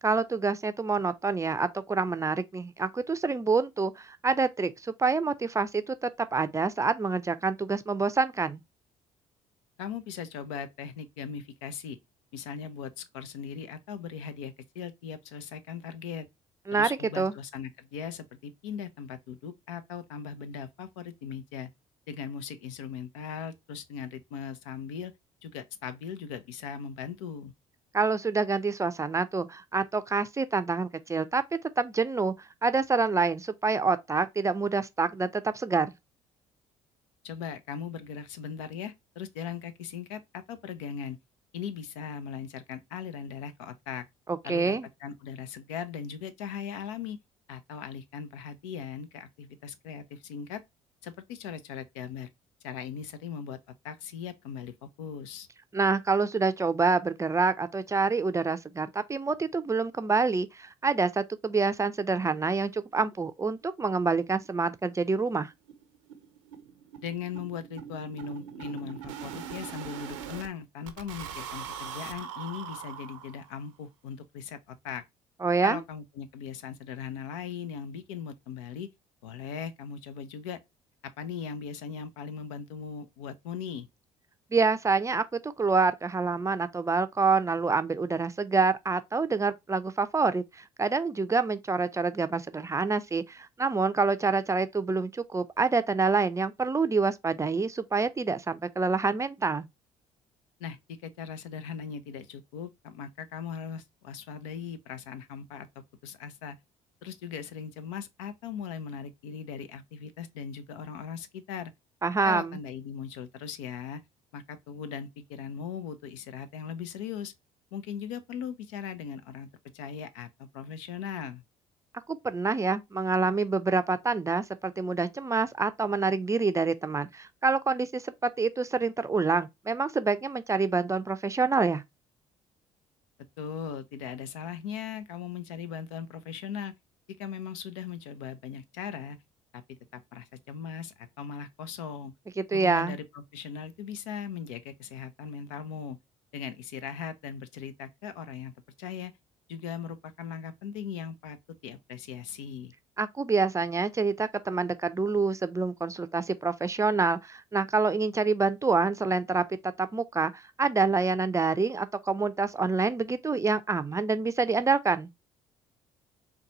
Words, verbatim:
Kalau tugasnya itu monoton ya atau kurang menarik nih, aku itu sering buntu. Ada trik supaya motivasi itu tetap ada saat mengerjakan tugas membosankan. Kamu bisa coba teknik gamifikasi, misalnya buat skor sendiri atau beri hadiah kecil tiap selesaikan target. Terus Menarik ubah itu. suasana kerja seperti pindah tempat duduk atau tambah benda favorit di meja. Dengan musik instrumental, terus dengan ritme sambil juga stabil juga bisa membantu. Kalau sudah ganti suasana tuh, atau kasih tantangan kecil tapi tetap jenuh, ada saran lain supaya otak tidak mudah stuck dan tetap segar. Coba kamu bergerak sebentar ya, terus jalan kaki singkat atau peregangan. Ini bisa melancarkan aliran darah ke otak. Lalu Oke. dapatkan udara segar dan juga cahaya alami. Atau alihkan perhatian ke aktivitas kreatif singkat seperti coret-coret gambar. Cara ini sering membuat otak siap kembali fokus. Nah, kalau sudah coba bergerak atau cari udara segar, tapi mood itu belum kembali, ada satu kebiasaan sederhana yang cukup ampuh untuk mengembalikan semangat kerja di rumah. Dengan membuat ritual minum minuman favorit ya sambil duduk tenang tanpa memikirkan pekerjaan, ini bisa jadi jeda ampuh untuk riset otak. Oh Kalau ya? kamu punya kebiasaan sederhana lain yang bikin mood kembali, boleh kamu coba juga. Apa nih yang biasanya yang paling membantumu buatmu nih? Biasanya aku itu keluar ke halaman atau balkon, lalu ambil udara segar atau dengar lagu favorit. Kadang juga mencoret-coret gambar sederhana sih. Namun kalau cara-cara itu belum cukup, ada tanda lain yang perlu diwaspadai supaya tidak sampai kelelahan mental. Nah, jika cara sederhananya tidak cukup, ka- maka kamu harus waspadai perasaan hampa atau putus asa. Terus juga sering cemas atau mulai menarik diri dari aktivitas dan juga orang-orang sekitar. Kalau Paham? tanda ini muncul terus ya, maka tubuh dan pikiranmu butuh istirahat yang lebih serius. Mungkin juga perlu bicara dengan orang terpercaya atau profesional. Aku pernah ya mengalami beberapa tanda seperti mudah cemas atau menarik diri dari teman. Kalau kondisi seperti itu sering terulang, memang sebaiknya mencari bantuan profesional ya. Betul, tidak ada salahnya kamu mencari bantuan profesional jika memang sudah mencoba banyak cara, tapi tetap merasa cemas atau malah kosong. Begitu Dukungan ya. dari profesional itu bisa menjaga kesehatan mentalmu. Dengan istirahat dan bercerita ke orang yang terpercaya juga merupakan langkah penting yang patut diapresiasi. Aku biasanya cerita ke teman dekat dulu sebelum konsultasi profesional. Nah, kalau ingin cari bantuan selain terapi tatap muka, ada layanan daring atau komunitas online begitu yang aman dan bisa diandalkan.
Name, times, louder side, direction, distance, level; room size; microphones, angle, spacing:
voice 1, 0.0-8.6 16.7-17.3 27.9-31.4 31.8-35.9 44.3-44.9 55.7-65.5 75.4-75.8 84.5-99.7 112.0-112.6 122.1-131.8 142.4-143.0 153.0-159.4 159.8-165.1, right 4 dB, 20° right, 0.4 m, -27 dB
voice 2, 9.8-12.0 12.3-16.3 16.7-21.7 22.1-25.1 25.4-27.5 37.2-41.2 41.5-44.1 44.4-44.8 45.0-47.2 47.5-50.6 51.0-52.3 52.6-53.6 53.8-55.5 67.0-75.0 75.6-78.9 79.2-80.6 81.2-83.9 100.6-106.6 107.0-111.7 112.2-114.0 114.3-117.3 117.7-119.5 119.7-121.4 133.4-136.7 137.2-139.2 139.5-139.6 139.9-142.1 142.5-146.0 146.3-148.5 148.8-149.1 149.5-151.4 151.6-152.7, left 7 dB, 85° left, 0.5 m, -39 dB
sound 1, 63.6-63.7 64.0-64.1 64.4-64.5 64.9-65.0 65.3-70.5 70.9-73.6, right 8 dB, 85° right, 0.5 m, -42 dB
3.9 x 2.3 x 2.7 m
hypercardioid pair, 60°, 15 cm